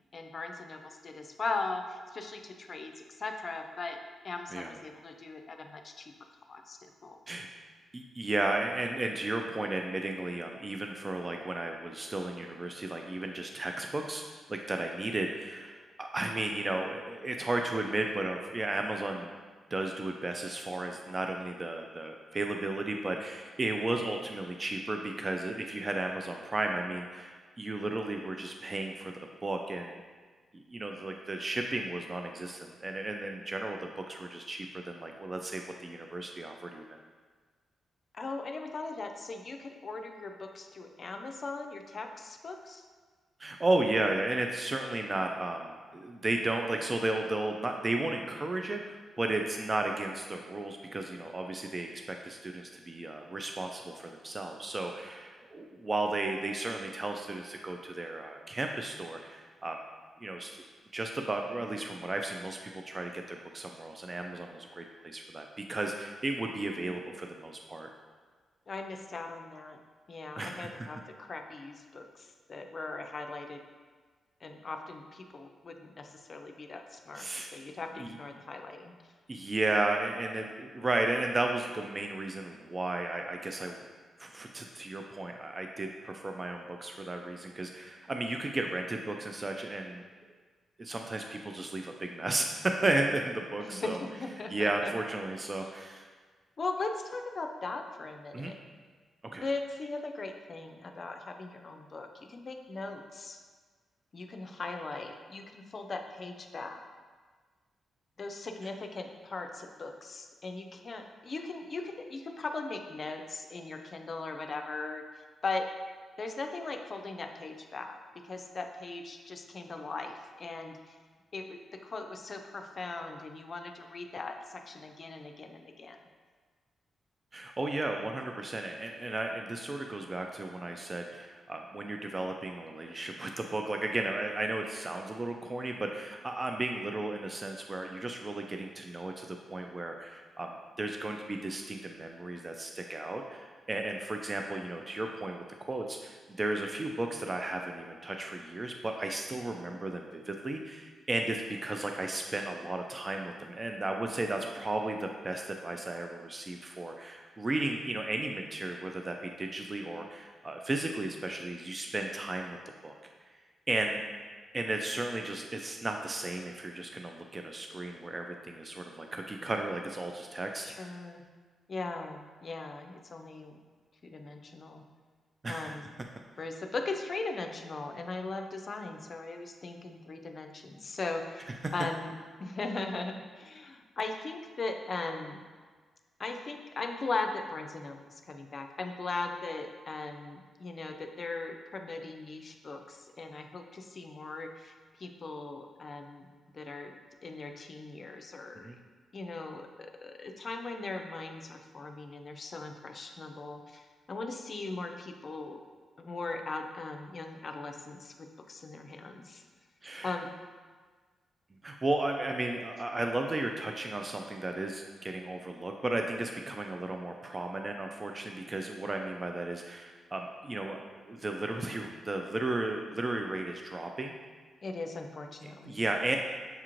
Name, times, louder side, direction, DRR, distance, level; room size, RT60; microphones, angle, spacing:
voice 1, 0.1-4.0 4.2-6.1 6.5-7.2 38.1-42.8 68.7-69.8 70.1-73.6 74.4-78.9 93.6-94.9 96.6-98.6 99.4-103.4 104.1-106.8 108.2-115.7 116.2-118.0 118.2-120.9 121.3-126.0 170.6-171.2 171.7-173.6 174.1-174.8 175.5-175.9 176.4-182.1 182.4-185.4 186.2-194.7 195.0-196.3 196.5-196.9 197.2-198.7 199.1-205.6 206.0-208.2 208.5-209.4 210.0-210.3 224.6-225.8, left 3 dB, 50° left, 5 dB, 0.4 m, -39 dB
voice 2, 7.9-14.2 14.5-19.3 19.7-29.1 29.4-30.0 30.5-36.8 43.4-59.8 60.2-60.6 60.9-62.6 62.8-67.9 70.4-70.9 77.1-77.5 78.0-78.2 79.3-83.8 84.2-90.0 90.8-94.0 94.5-96.1 98.3-98.5 99.3-99.4 127.3-162.6 162.8-162.9 163.7-164.0 164.5-170.9 175.4-175.7 181.6-181.7 198.6-198.8 209.8-210.1 211.6-220.8 221.0-224.1 225.4-226.2, right 2 dB, 35° right, 3 dB, 0.3 m, -34 dB
6.6 x 2.4 x 3.0 m, 1.5 s
supercardioid pair, 60°, 0 cm